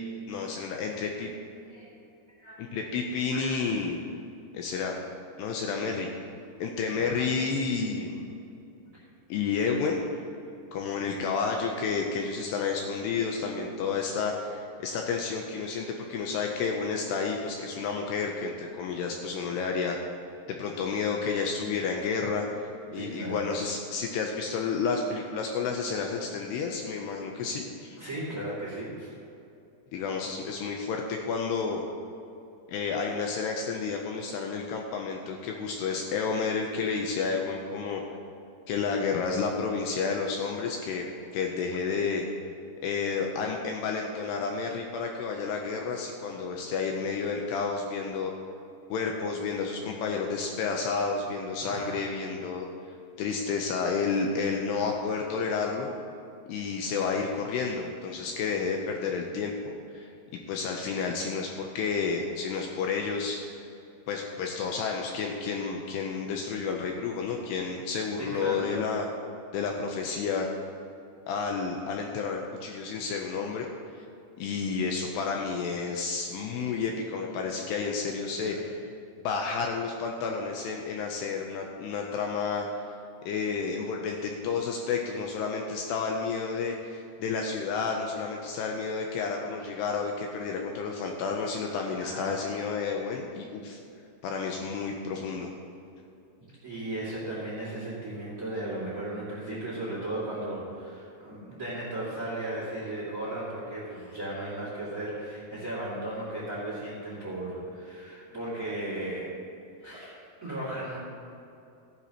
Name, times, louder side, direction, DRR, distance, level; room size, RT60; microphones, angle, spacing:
voice 1, 0.3-1.3 2.6-4.0 4.5-5.0 5.4-6.1 6.6-8.3 9.3-10.3 10.7-20.0 20.5-28.0 29.9-31.8 32.7-38.0 38.7-41.1 41.3-42.2 42.8-48.3 48.9-52.7 53.2-55.9 56.5-60.1 60.5-63.5 64.1-69.1 69.5-70.5 71.3-73.7 74.4-78.9 79.2-82.7 83.3-93.8 94.2-95.5, left 5 dB, 80° left, 1 dB, 2.6 m, -31 dB
voice 2, 22.9-23.5 28.0-29.1 51.6-52.0 54.7-54.9 68.2-68.7 78.3-78.6 92.0-92.3 96.6-109.2 109.8-111.0, right 1 dB, 25° right, -7 dB, 1.9 m, -36 dB
15.0 x 9.9 x 3.0 m, 2.6 s
omnidirectional pair, 5.3 m